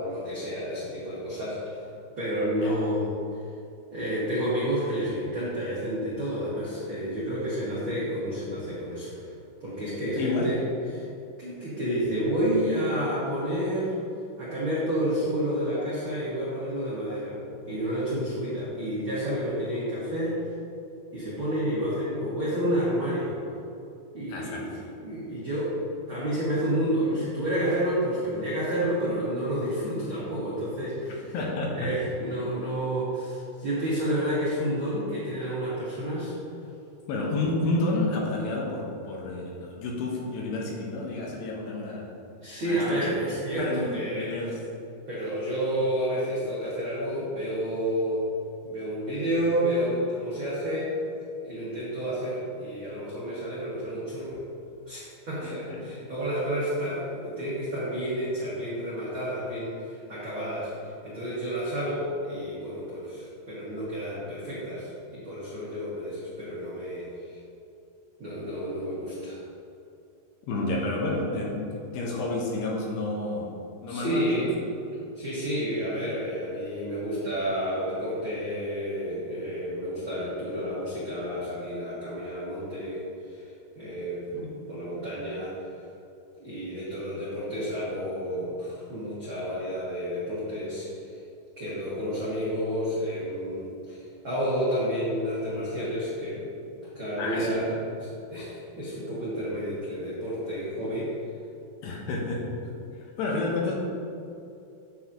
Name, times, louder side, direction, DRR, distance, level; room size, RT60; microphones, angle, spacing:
voice 1, 0.0-1.6 2.2-3.1 3.9-9.3 9.6-10.6 10.9-11.1 11.4-13.9 14.4-17.4 17.7-20.4 21.1-23.4 24.1-25.8 26.1-31.3 31.7-36.3 42.4-44.3 45.1-48.2 48.6-50.9 51.4-54.4 54.9-60.7 61.0-67.4 68.2-69.4 73.9-74.5 75.1-83.5 83.7-85.6 86.4-90.9 91.6-96.5 96.9-97.7 98.3-101.1, equal, 60° right, -10 dB, 1.3 m, -30 dB
voice 2, 10.1-10.6 24.3-24.8 31.3-31.9 37.1-42.1 42.7-43.2 43.6-44.6 55.4-55.9 70.5-73.5 73.8-74.6 84.3-84.5 97.2-97.6 101.8-102.6 102.9-103.8, left 2 dB, 75° left, -2 dB, 3.0 m, -30 dB
9.5 x 7.8 x 2.8 m, 2.6 s
omnidirectional pair, 5.2 m